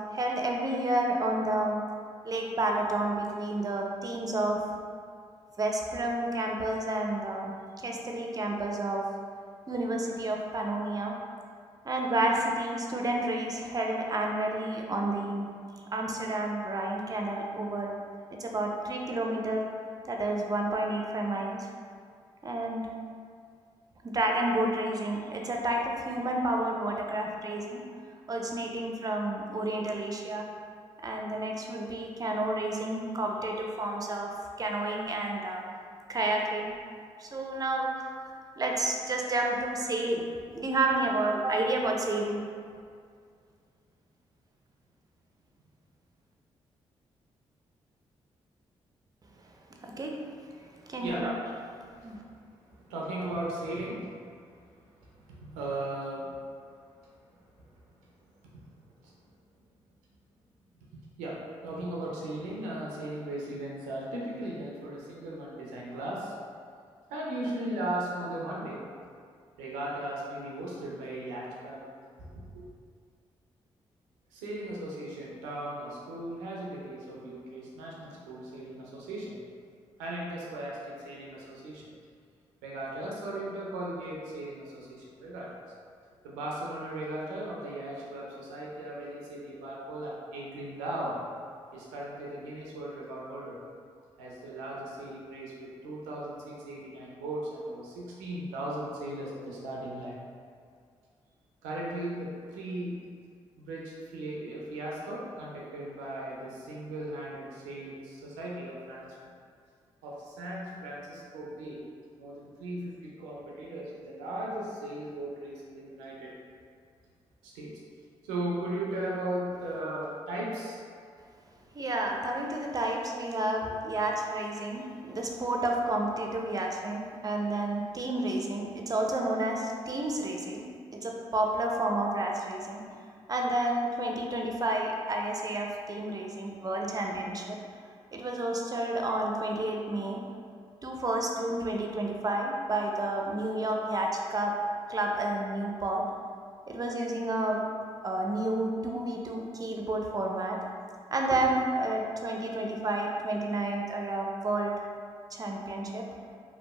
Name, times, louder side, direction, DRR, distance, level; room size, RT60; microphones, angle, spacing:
voice 1, 0.1-1.8 2.2-4.6 5.6-7.5 7.8-9.0 9.7-11.2 11.8-15.5 15.9-18.0 18.3-19.7 20.0-21.7 22.4-22.8 24.0-27.8 28.3-30.5 31.0-34.3 34.6-35.6 36.1-36.8 37.2-38.1 38.6-40.2 40.5-42.4 49.8-50.1 50.8-51.4 52.0-52.2 119.8-120.0 121.7-130.7 130.9-132.8 133.3-137.6 138.1-140.2 140.8-144.6 144.9-146.0 146.7-147.6 148.0-150.6 151.1-154.7 155.3-156.0, right 1 dB, 30° right, 1 dB, 0.4 m, -30 dB
voice 2, 50.8-51.3 51.9-56.4 57.0-57.4 57.8-57.9 58.5-58.6 59.0-59.1 60.9-66.3 67.1-68.8 69.6-71.8 72.2-72.3 72.5-72.6 74.3-79.4 80.0-81.9 82.6-85.5 86.2-91.2 91.7-93.6 94.2-100.2 101.6-103.0 103.6-109.2 110.0-111.9 112.2-116.3 117.4-117.7 118.2-120.8, right 1 dB, 85° right, -4 dB, 0.4 m, -37 dB
2.9 x 2.2 x 2.2 m, 2.2 s
hypercardioid pair, 45°, 13 cm